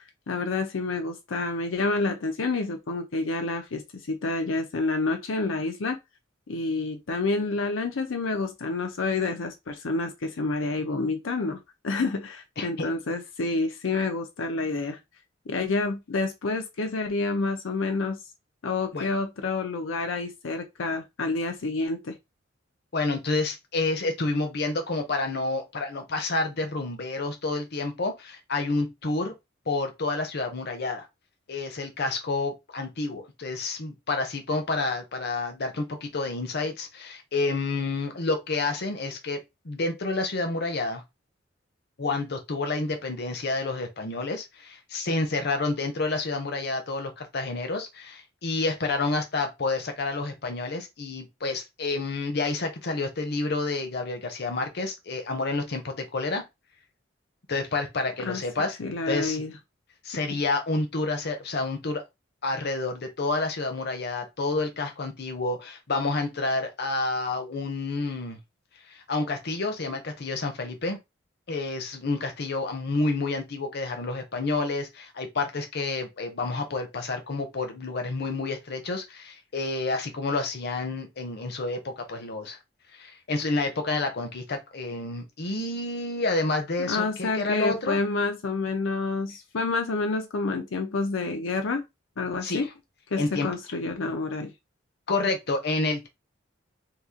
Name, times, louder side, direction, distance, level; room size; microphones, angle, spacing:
voice 1, 0.3-6.0 6.5-15.0 15.5-18.2 18.6-22.2 58.3-58.4 58.8-59.5 86.9-91.8 92.2-92.7 93.1-94.5, left 3 dB, 85° left, 0.6 m, -28 dB
voice 2, 12.6-12.9 18.9-19.1 22.9-29.3 29.7-31.1 31.5-41.0 42.0-56.4 57.5-58.8 59.1-59.4 60.0-62.0 62.4-68.4 68.9-71.0 71.5-82.6 83.0-88.0 92.4-92.7 93.2-93.5 95.1-96.1, left 3 dB, 55° left, 0.8 m, -29 dB
2.9 x 2.3 x 3.6 m
head